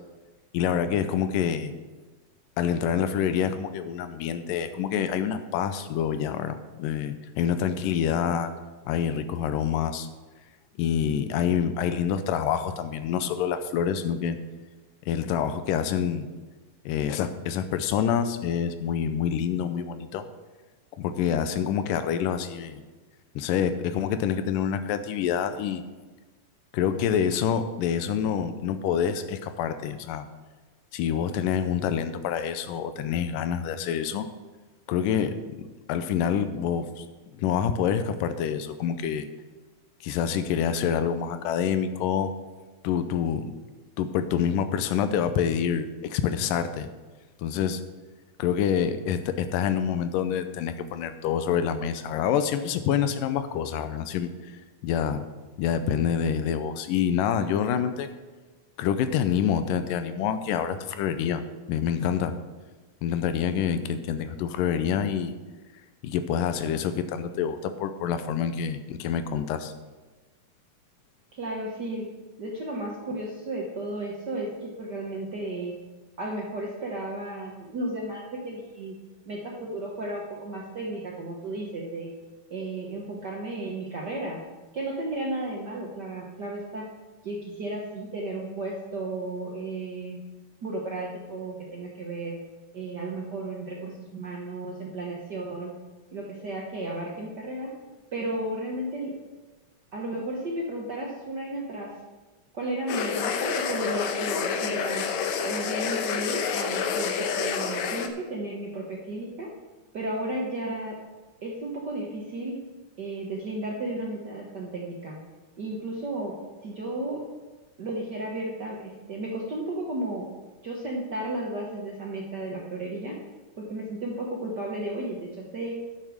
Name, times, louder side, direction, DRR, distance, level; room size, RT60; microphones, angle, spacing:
voice 1, 0.5-1.7 2.6-8.5 8.9-10.1 10.8-14.4 15.1-16.3 16.9-20.3 21.0-22.8 23.4-25.8 26.7-30.3 30.9-34.3 34.9-35.4 35.9-37.0 37.3-39.3 40.0-42.3 42.8-43.5 44.0-46.9 47.4-47.8 48.4-54.3 54.8-55.3 55.6-58.1 58.8-61.4 61.7-62.4 63.0-65.3 66.0-69.7, left 8 dB, 90° left, 10 dB, 2.4 m, -27 dB
voice 2, 71.3-72.1 72.4-75.7 76.2-79.0 79.2-82.1 82.5-84.4 84.7-86.9 87.2-90.2 90.6-92.4 92.7-95.7 96.1-97.7 98.1-99.1 99.9-102.0 102.5-105.1 105.4-109.5 109.9-111.0 111.4-112.6 113.0-115.2 115.6-117.2 117.8-120.3 120.6-123.2 123.6-125.7, right 1 dB, 75° right, -2 dB, 0.9 m, -33 dB
sound 1, 102.9-108.1, left 6 dB, 70° left, 2.0 m, -28 dB
9.8 x 7.2 x 6.3 m, 1.3 s
omnidirectional pair, 3.8 m